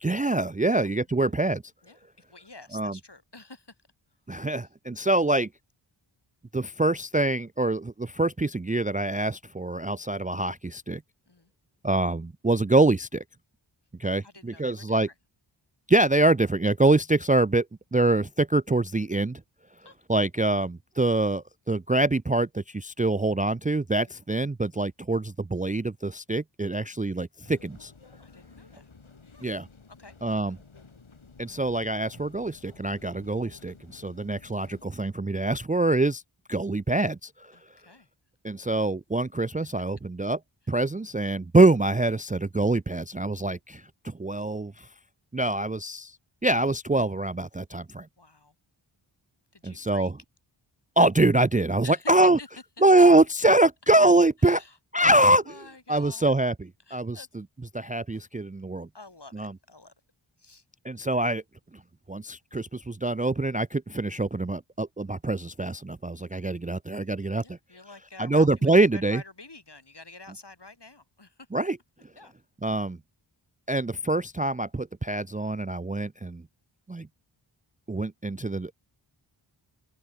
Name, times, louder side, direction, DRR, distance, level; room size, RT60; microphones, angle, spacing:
voice 1, 0.0-1.6 2.7-3.0 4.3-5.5 6.5-11.0 11.8-13.2 14.0-15.1 15.9-17.7 17.9-19.4 20.1-27.9 29.4-29.7 30.2-30.6 31.4-36.2 36.5-37.5 38.4-40.4 40.7-44.9 45.3-46.2 46.4-48.1 49.6-50.1 51.0-52.4 52.8-54.6 54.9-55.4 55.9-57.3 57.7-58.9 59.3-59.5 60.8-61.4 62.1-67.6 68.2-69.2 71.5-71.8 72.6-73.0 73.7-76.4 76.9-77.1 77.9-78.7, right 2 dB, 15° right, 0.5 m, -24 dB
voice 2, 2.3-3.7 11.3-11.5 14.2-15.0 19.8-20.0 26.7-26.9 28.2-28.9 29.3-29.5 29.9-30.2 37.5-38.1 40.6-40.7 48.2-48.5 49.5-50.1 51.8-52.5 53.0-53.1 54.4-56.4 56.9-57.3 58.1-58.3 58.9-59.9 60.4-60.6 67.4-71.6 72.2-72.3, left 3 dB, 55° left, 6.2 m, -49 dB
sound 1, 27.4-34.8, left 4 dB, 70° left, 2.9 m, -53 dB
open air
wide cardioid pair, 55°, 50 cm